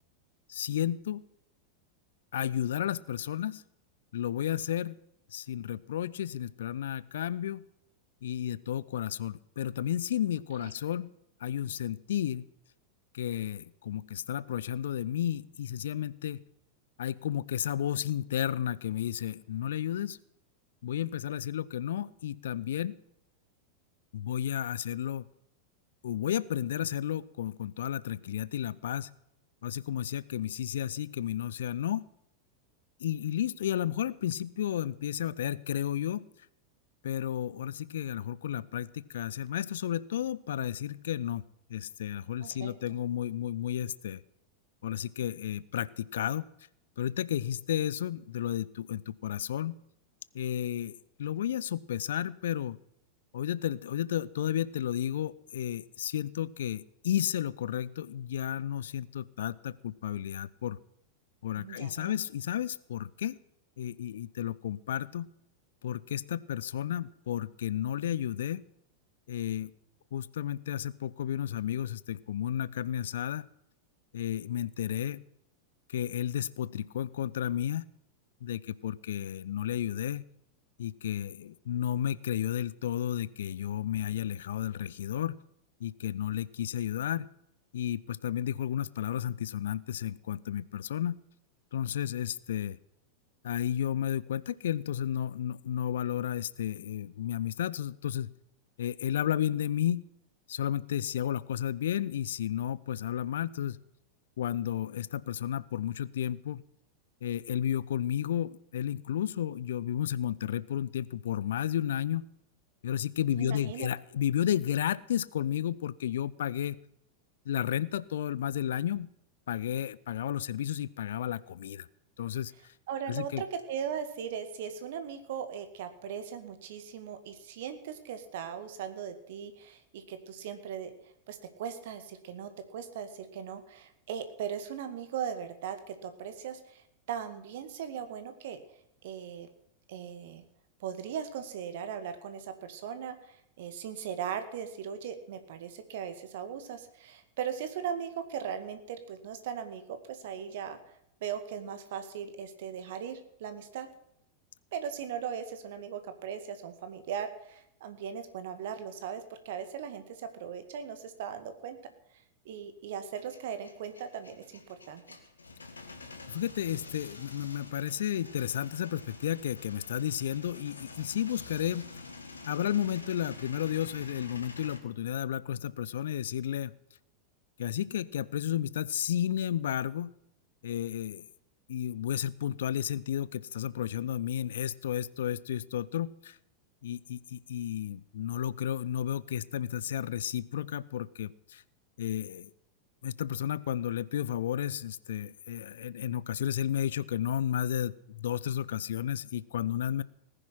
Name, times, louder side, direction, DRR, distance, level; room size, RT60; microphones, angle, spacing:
voice 1, 0.5-1.2 2.3-3.6 4.1-5.0 5.3-7.6 8.2-11.1 11.4-12.5 13.1-16.4 17.0-20.2 20.8-22.9 24.1-25.3 26.0-29.1 29.6-32.0 33.0-36.3 37.0-41.4 41.7-44.2 44.8-46.5 47.0-49.8 50.3-52.8 53.3-60.8 61.4-63.4 63.8-65.3 65.8-68.6 69.3-69.7 70.1-73.5 74.1-75.2 75.9-77.9 78.4-80.3 80.8-85.4 85.8-87.3 87.7-91.2 91.7-92.8 93.4-98.3 98.8-100.0 100.5-103.8 104.4-106.6 107.2-112.2 112.8-116.8 117.5-119.1 119.5-121.9 122.2-122.5 123.1-123.4 166.3-171.9 172.5-176.7 177.6-180.1 180.6-181.2 181.7-186.4 186.8-191.6 192.0-192.5 193.0-200.0, left 10 dB, 60° left, 20 dB, 0.5 m, -32 dB
voice 2, 42.4-42.7 61.6-62.2 113.4-113.9 122.9-138.6 139.0-139.5 139.9-140.4 140.8-150.8 151.2-153.9 154.7-161.9 162.5-165.2, right 8 dB, 55° right, 9 dB, 2.0 m, -38 dB
Male speech man speaking / Vehicle / Engine starting, 163.2-174.8, left 3 dB, 75° left, 1.9 m, -48 dB
19.0 x 10.0 x 6.0 m, 0.78 s
figure-of-eight pair, 90°, 0 cm